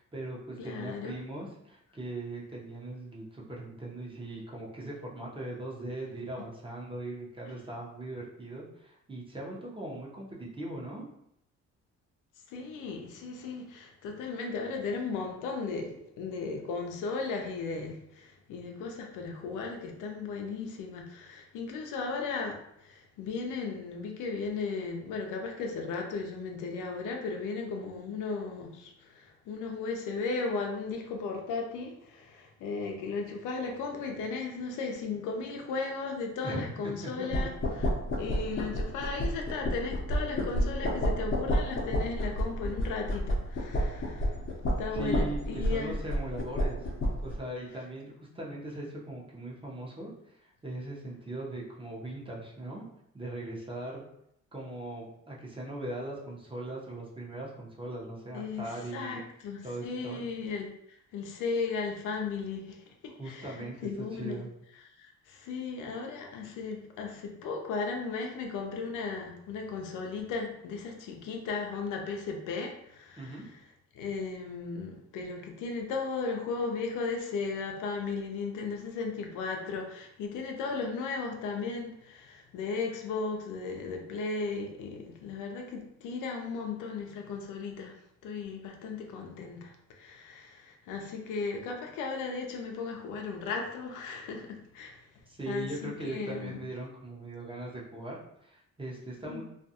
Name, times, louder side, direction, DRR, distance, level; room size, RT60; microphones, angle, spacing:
voice 1, 0.0-11.1 36.4-37.5 44.9-46.9 47.2-52.8 53.1-54.0 54.5-59.2 59.6-60.3 63.2-63.8 64.1-64.5 73.2-73.4 95.3-99.4, right 2 dB, 15° right, -4 dB, 0.8 m, -40 dB
voice 2, 0.6-1.1 12.5-37.5 37.8-37.9 38.2-44.4 44.8-45.9 58.3-64.4 65.0-73.6 73.9-95.1 95.5-96.7 99.2-99.4, left 4 dB, 90° left, 2 dB, 0.6 m, -36 dB
sound 1, 37.3-47.4, equal, 40° left, 0.7 m, -31 dB
2.4 x 2.3 x 2.7 m, 0.75 s
cardioid pair, 90°, 30 cm